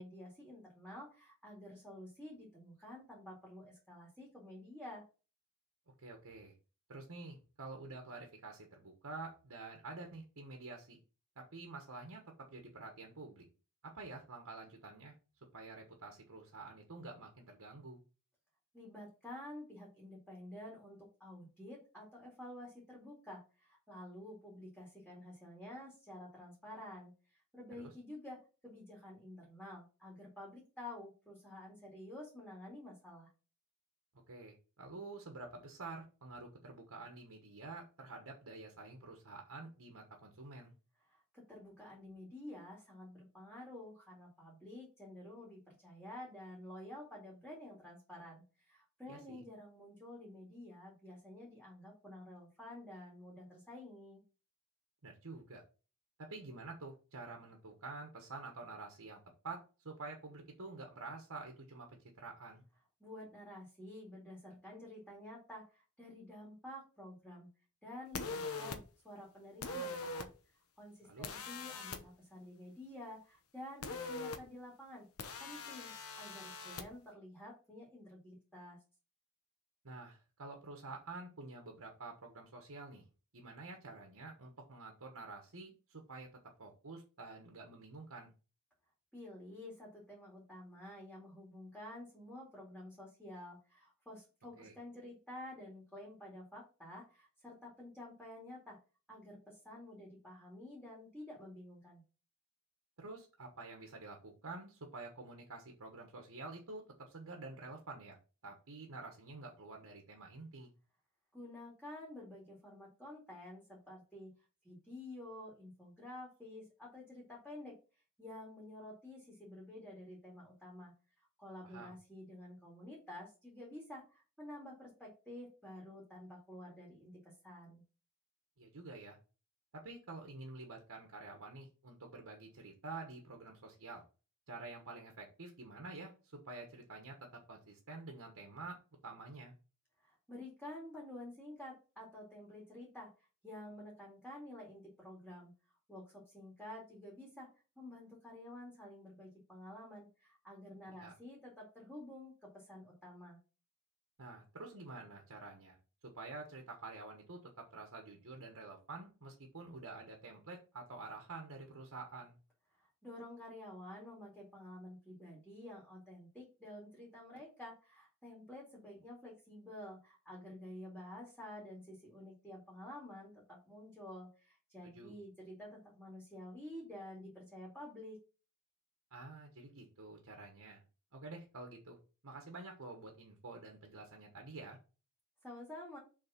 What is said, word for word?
mediasi internal agar solusi ditemukan tanpa perlu eskalasi ke media. Oke oke. Terus nih, kalau udah klarifikasi terbuka dan ada nih tim mediasi, tapi masalahnya tetap jadi perhatian publik. Apa ya langkah lanjutannya supaya reputasi perusahaan itu nggak makin terganggu? Libatkan pihak independen untuk audit atau evaluasi terbuka, lalu publikasikan hasilnya secara transparan. Perbaiki Terus? juga kebijakan internal agar publik tahu perusahaan serius menangani masalah. Oke, lalu seberapa besar pengaruh keterbukaan di media terhadap daya saing perusahaan di mata konsumen? Keterbukaan di media sangat berpengaruh karena publik cenderung lebih percaya dan loyal pada brand yang transparan. Ya Brand yang sih. jarang muncul di media biasanya dianggap kurang relevan dan mudah tersaingi. Benar juga. Tapi gimana tuh cara menentukan pesan atau narasi yang tepat supaya publik itu nggak merasa itu cuma pencitraan? Buat narasi berdasarkan cerita nyata dari dampak program dan libatkan suara penerima manfaat. Lalu, Konsistensi antara pesan di media dan aksi nyata di lapangan penting agar brand terlihat punya integritas. nah kalau perusahaan punya beberapa program sosial nih, gimana ya caranya untuk mengatur narasi supaya tetap fokus dan nggak membingungkan? Pilih satu tema utama yang menghubungkan semua program sosial. Fos- Oke. Fokuskan cerita dan klaim pada fakta serta pencapaian nyata agar pesan mudah dipahami dan tidak membingungkan. Terus apa yang bisa dilakukan supaya komunikasi program sosial itu tetap segar dan relevan ya, tapi narasinya nggak keluar dari tema inti? Gunakan berbagai format konten seperti video, infografis, atau cerita pendek yang menyoroti sisi berbeda dari tema utama. Paham? Kolaborasi dengan komunitas juga bisa menambah perspektif baru tanpa keluar dari inti pesan. Iya juga ya. Tapi kalau ingin melibatkan karyawan nih untuk berbagi cerita di program sosial, cara yang paling efektif gimana ya supaya ceritanya tetap konsisten dengan tema utamanya? Berikan panduan singkat atau template cerita yang menekankan nilai inti program. Workshop singkat juga bisa membantu karyawan saling berbagi pengalaman agar Ya. narasi tetap terhubung ke pesan utama. Nah, terus gimana caranya supaya cerita karyawan itu tetap terasa jujur dan relevan meskipun udah ada template atau arahan dari perusahaan? Dorong karyawan memakai pengalaman pribadi yang otentik dalam cerita mereka. Template sebaiknya fleksibel agar gaya bahasa dan sisi unik tiap pengalaman tetap muncul. Setuju. Jadi, cerita tetap manusiawi dan dipercaya publik. Ah, jadi gitu caranya. Oke deh kalau gitu. Makasih banyak loh buat info dan penjelasannya tadi ya. Sama-sama.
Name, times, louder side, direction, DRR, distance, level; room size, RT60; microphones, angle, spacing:
voice 1, 0.0-5.0 18.7-33.3 41.1-54.2 63.0-67.5 67.8-70.3 70.8-75.1 75.4-78.8 89.1-98.8 99.1-102.0 111.3-114.3 114.6-117.7 118.2-120.9 121.4-127.8 140.0-143.1 143.4-145.5 145.9-147.5 147.8-153.4 162.8-178.2 185.4-186.0, left 1 dB, ahead, -3 dB, 2.3 m, -50 dB
voice 2, 6.0-6.5 6.9-11.0 11.4-13.4 13.8-15.1 15.5-18.0 27.7-27.9 34.3-40.7 49.1-49.4 55.0-55.6 56.2-59.2 59.4-62.6 71.1-71.3 79.8-83.0 83.3-86.3 86.6-88.3 94.6-94.7 103.0-110.7 121.6-121.9 128.6-129.2 129.7-134.0 134.5-139.5 151.0-151.1 154.2-155.8 156.0-162.4 174.9-175.2 179.1-180.8 181.1-182.0 182.2-184.8, right 3 dB, 85° right, 2 dB, 1.4 m, -49 dB
sound 1, 68.1-68.8 69.6-70.3 71.2-72.0 73.8-74.4 75.2-76.8, left 3 dB, 75° left, 1.0 m, -42 dB
6.5 x 3.5 x 5.8 m, 0.34 s
head